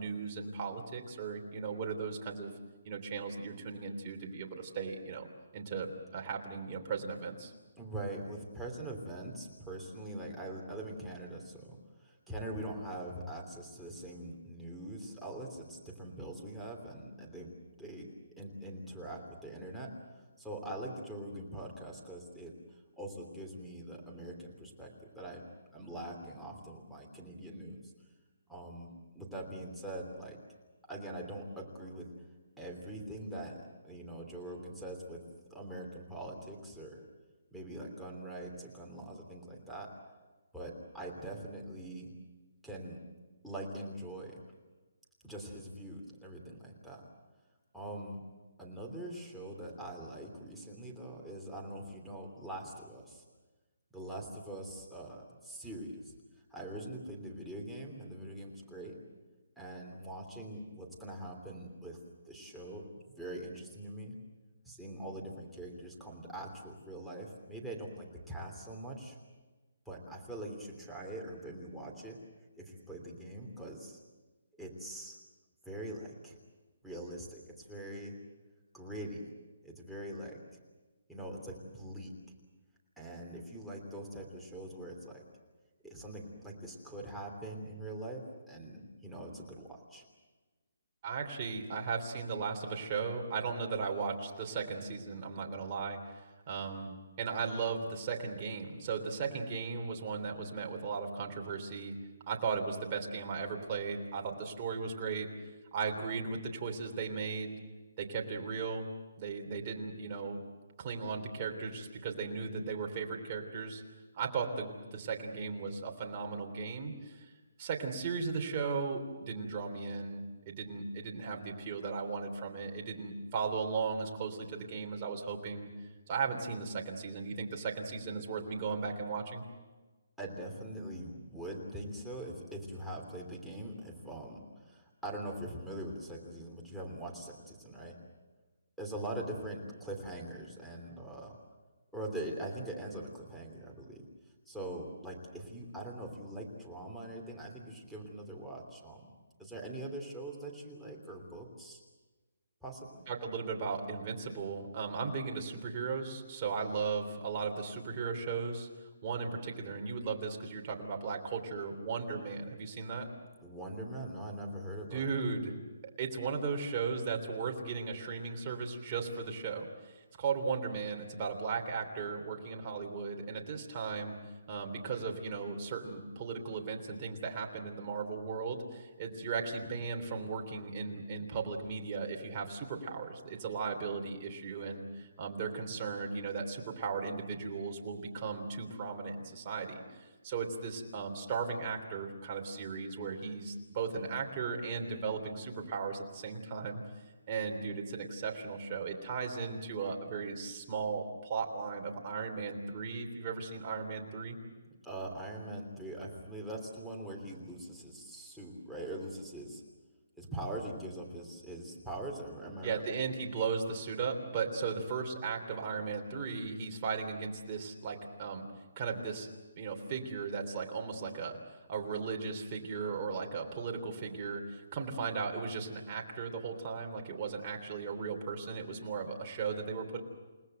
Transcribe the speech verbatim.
news and politics, or, you know, what are those kinds of, you know, channels that you're tuning into to be able to stay, you know, into uh, happening, you know, present events? Right. With present events, personally, like I, I live in Canada, so Canada, we don't have access to the same news outlets. It's different bills we have, and, and they they in, interact with the internet. So I like the Joe Rogan podcast because it also gives me the American perspective that I I'm lacking often with my Canadian news. Um, with that being said, like again, I don't agree with everything that you know Joe Rogan says with American politics or maybe like gun rights or gun laws and things like that. But I definitely can like enjoy just his views and everything like that. Um, another show that I like recently though is, I don't know if you know, Last of Us. The Last of Us uh, series. I originally played the video game, and the video game was great. And watching what's gonna happen with the show, very interesting to me. Seeing all the different characters come to actual real life. Maybe I don't like the cast so much, but I feel like you should try it or maybe watch it if you've played the game, because it's very like realistic. It's very gritty. It's very like, you know, it's like bleak. And if you like those types of shows where it's like, if something like this could happen in real life, and you know, it's a good watch. I actually I have seen The Last of Us show. I don't know that I watched the second season. I'm not gonna lie. Um, and I love the second game. So the second game was one that was met with a lot of controversy. I thought it was the best game I ever played. I thought the story was great. I agreed with the choices they made. They kept it real. They they didn't, you know, cling on to characters just because they knew that they were favorite characters. I thought the the second game was a phenomenal game. Second series of the show didn't draw me in. It didn't it didn't have the appeal that I wanted from it. It didn't follow along as closely to the game as I was hoping. So I haven't seen the second season. Do you think the second season is worth me going back and watching? I definitely would think so if, if you have played the game. If um I don't know if you're familiar with the second season, but you haven't watched the second season, right? There's a lot of different cliffhangers, and uh or the, I think it ends on a cliffhanger, I believe. So like if you I don't know if you like drama and everything, I think you should give it another watch. Um is there any other shows that you like or books possibly? Talked a little bit about Invincible. Um, I'm big into superheroes, so I love a lot of the superhero shows. One in particular, and you would love this because you were talking about Black culture, Wonder Man. Have you seen that? Wonder Man? No, I never heard of it. Dude, it's one of those shows that's worth getting a streaming service just for the show. It's called Wonder Man. It's about a black actor working in Hollywood, and at this time, um, because of you know certain political events and things that happened in the Marvel world, it's you're actually banned from working in in public media if you have superpowers. It's a liability issue, and um, they're concerned, you know, that superpowered individuals will become too prominent in society. So it's this um, starving actor kind of series where he's both an actor and developing superpowers at the same time. And dude, it's an exceptional show. It ties into a, a very small plot line of Iron Man three. If you've ever seen Iron Man three. Uh, Iron Man three, I believe that's the one where he loses his suit, right? Or loses his his powers. He gives up his his powers. Or am I yeah, right? At the end, he blows the suit up. But so the first act of Iron Man three, he's fighting against this like um, kind of this you know figure that's like almost like a a religious figure or like a political figure. Come to find out, it was just an actor the whole time. Like it wasn't actually a real person. It was more of a show that they were put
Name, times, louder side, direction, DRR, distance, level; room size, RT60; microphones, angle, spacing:
voice 1, 0.0-2.5 2.8-5.3 5.5-7.5 91.0-101.9 102.3-105.3 105.7-107.6 108.0-108.9 109.2-110.4 110.8-113.8 114.1-117.3 117.6-125.7 126.1-129.4 153.1-158.7 159.0-163.1 164.9-165.5 166.0-174.2 174.5-196.8 197.3-204.4 212.6-218.5 218.8-219.3 219.6-221.4 221.7-230.0, right 5 dB, 25° right, 2 dB, 3.2 m, -36 dB
voice 2, 7.8-17.5 17.8-18.1 18.4-25.4 25.7-27.9 28.5-30.4 30.9-32.1 32.6-35.2 35.5-37.0 37.5-39.9 40.5-42.1 42.6-43.0 43.4-44.4 45.2-47.0 47.7-48.2 48.6-53.2 53.9-56.1 56.5-59.0 59.6-62.0 62.2-64.1 64.6-69.2 69.8-72.2 72.6-74.0 74.6-75.2 75.6-76.3 76.8-78.2 78.7-79.3 79.6-80.6 81.1-82.1 83.0-85.2 85.8-90.0 130.2-137.9 138.8-141.4 141.9-144.1 144.5-149.1 149.4-151.8 152.6-153.1 163.4-165.0 204.8-209.6 210.2-212.8, right 1 dB, ahead, -3 dB, 3.1 m, -43 dB
29.5 x 18.5 x 7.9 m, 1.2 s
hypercardioid pair, 170°, 0 cm